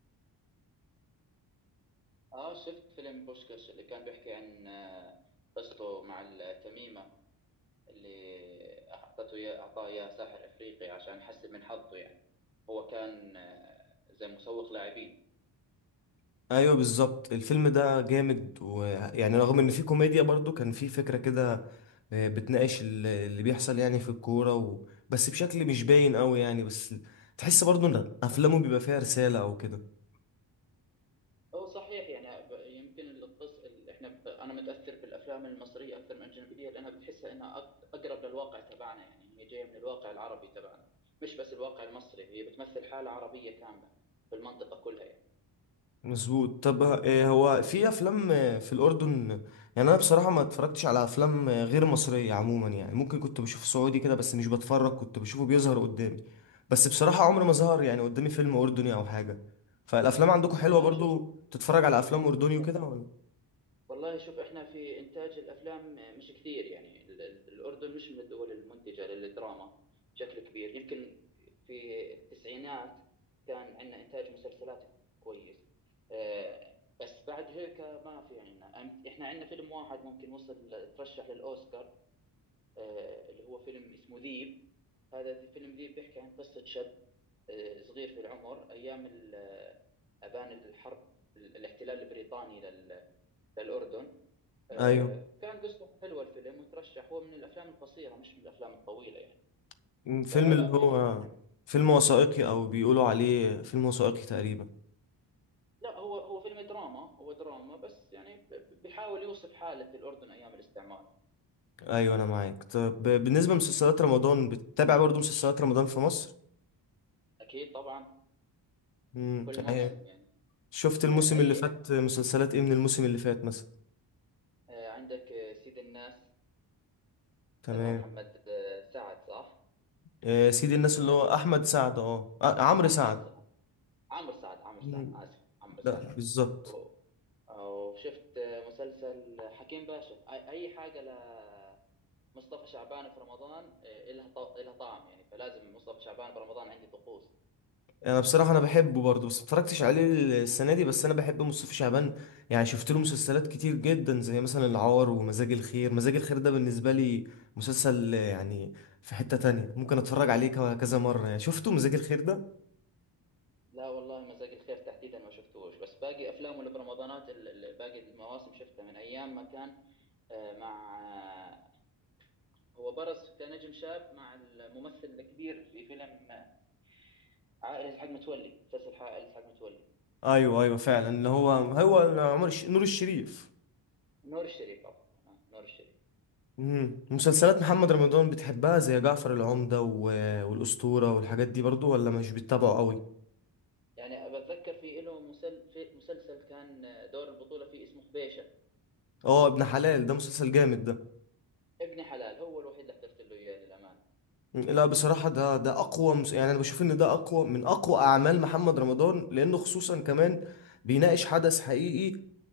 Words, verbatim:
اه شفت فيلم بوشكاش اللي كان بيحكي عن آه، قصته مع التميمة اللي أعطته إياه أعطاه إياه ساحر إفريقي عشان يحسن من حظه يعني. هو كان آه، زي مسوق لاعبين. ايوه بالظبط، الفيلم ده جامد، ويعني رغم ان فيه كوميديا برضو كان فيه فكرة كده آه، بتناقش ال- اللي بيحصل يعني في الكورة و... بس بشكل مش باين قوي يعني، بس تحس برضو ان افلامه بيبقى فيها رسالة او كده. هو صحيح يعني ب- يمكن القص ال- احنا ب... انا متاثر بالافلام المصريه اكثر من الاجنبيه لانها بتحسها انها أق- اقرب للواقع تبعنا، يعني هي جايه من الواقع العربي تبعنا، مش بس الواقع المصري، هي بتمثل حاله عربيه كامله في المنطقه كلها يعني. مظبوط. طب آه، هو في افلام آه، في الاردن، يعني انا بصراحة ما اتفرجتش على افلام آه، غير مصرية عموما، يعني ممكن كنت بشوف سعودي كده بس مش بتفرج، كنت بشوفه بيظهر قدامي، بس بصراحة عمر ما ظهر يعني قدامي فيلم اردني او حاجة. فالافلام عندكم حلوة والله شوف، برضو، تتفرج على افلام اردني وكده ولا؟ والله شوف احنا في انتاج الافلام مش كثير يعني، ال- ال- الاردن مش من الدول المنتجه للدراما بشكل كبير. يمكن في التسعينات كان عندنا انتاج مسلسلات كويس. آه، بس بعد هيك ما في عندنا. أم- احنا عندنا فيلم واحد ممكن وصل ل- ترشح للاوسكار، آه، اللي هو فيلم اسمه ذيب. هذا فيلم ذيب بيحكي عن قصة شاب آه، صغير في العمر أيام ال- آه، أبان الحرب، ال- الاحتلال البريطاني لل- للأردن. ايوه. آه، كان قصته حلوة الفيلم وترشح. هو من الأفلام القصيرة مش من الأفلام الطويلة يعني. فيلم اللي فلا يعني، هو فيلم وثائقي او بيقولوا عليه فيلم وثائقي تقريبا. لا هو هو فيلم دراما، هو دراما بس يعني ب- ب- بيحاول يوصف حالة الأردن أيام الاستعمار. ايوه انا معاك. طب بالنسبة لمسلسلات رمضان، بتتابع برضو مسلسلات رمضان في مصر؟ أكيد طبعا، امم كل موسم يعني. شفت آه، الموسم اللي أي فات مسلسلات ايه من الموسم اللي فات مثلا؟ آه، عندك آه، سيد الناس تبع تمام. محمد آه، سعد صح؟ آه سيدي الناس اللي هو احمد سعد، اه آه، عمرو احمد سعد. سعد، عمرو سعد، عمرو سعد مم. اسف، عمرو لا سعد. بالظبط. و- وشفت مسلسل حكيم باشا. اي أي حاجه لمصطفى شعبان في رمضان آه، لها ط- لها طعم يعني، فلازم مصطفى شعبان برمضان عندي طقوس. انا بصراحه انا بحبه برضه، بس متفرجتش عليه السنه دي، بس انا بحب مصطفى شعبان. يعني شفت له مسلسلات كتير جدا زي مثلا العار ومزاج الخير. مزاج الخير ده بالنسبه لي مسلسل يعني في حته تانية، ممكن اتفرج عليه ك- كذا مره. يعني شفته مزاج الخير ده؟ لا والله مزاج الخير تحديدا ما شفتوش، بس باقي افلامه اللي برمضانات ال- ال- باقي المواسم شفتها من ايام ما كان آه، مع آه، هو برز كنجم شاب مع الممثل الكبير في فيلم عائلة الحاج متولي، مسلسل عائلة الحاج متولي. ايوه ايوه فعلا، اللي هو هو عمر الش- نور الشريف. نور الشريف عفوا، آه، نور الشريف. مم. مسلسلات محمد رمضان بتحبها زي جعفر العمدة و... والأسطورة والحاجات دي برضو، ولا مش بتتابعه قوي؟ يعني بتذكر في له مسل... في مسلسل كان دور البطولة فيه اسمه خبيشة. اه ابن حلال ده مسلسل جامد ده. ابن حلال هو الوحيد اللي حضرت له اياه للأمانة. لا بصراحة ده ده أقوى مس... يعني أنا بشوف إن ده أقوى من أقوى أعمال محمد رمضان، لأنه خصوصا كمان بيناقش حدث حقيقي.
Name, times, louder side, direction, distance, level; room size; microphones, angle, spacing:
voice 1, 2.3-5.1 5.6-7.1 7.9-12.2 12.7-13.8 14.2-15.1 31.5-37.6 37.9-40.8 41.2-43.9 44.3-45.2 60.7-61.1 62.6-62.7 63.9-69.7 70.2-71.2 71.7-72.9 73.5-74.9 75.2-75.6 76.1-76.7 77.0-81.9 82.8-84.5 85.1-86.9 87.5-89.7 90.2-91.0 91.4-93.0 93.6-94.1 94.7-99.3 100.3-101.3 105.8-111.1 117.4-118.1 119.4-120.2 121.1-121.7 124.7-126.2 127.7-129.5 130.8-131.2 132.8-133.1 134.1-136.0 136.7-136.8 137.5-141.8 142.3-147.3 163.7-169.8 170.3-171.7 172.7-176.5 176.8-177.3 177.6-179.8 181.9-182.0 184.2-184.9 185.2-185.9 194.0-198.5 201.8-204.0, right 1 dB, 10° right, 1.4 m, -45 dB
voice 2, 16.5-21.6 22.1-24.8 25.1-26.9 27.4-29.8 46.0-49.4 49.8-56.2 56.7-59.4 59.9-61.2 61.6-63.0 94.8-95.1 100.1-101.3 101.7-104.6 111.8-116.3 119.1-119.9 120.7-121.6 121.9-123.6 127.7-128.0 130.2-133.2 134.8-135.1 135.8-136.5 148.0-157.2 157.6-158.7 159.1-162.4 180.2-183.4 186.6-193.0 199.2-201.0 204.5-210.4 210.8-212.2, left 7 dB, 85° left, 0.9 m, -26 dB
8.6 x 6.6 x 7.5 m
wide cardioid pair, 155°, 42 cm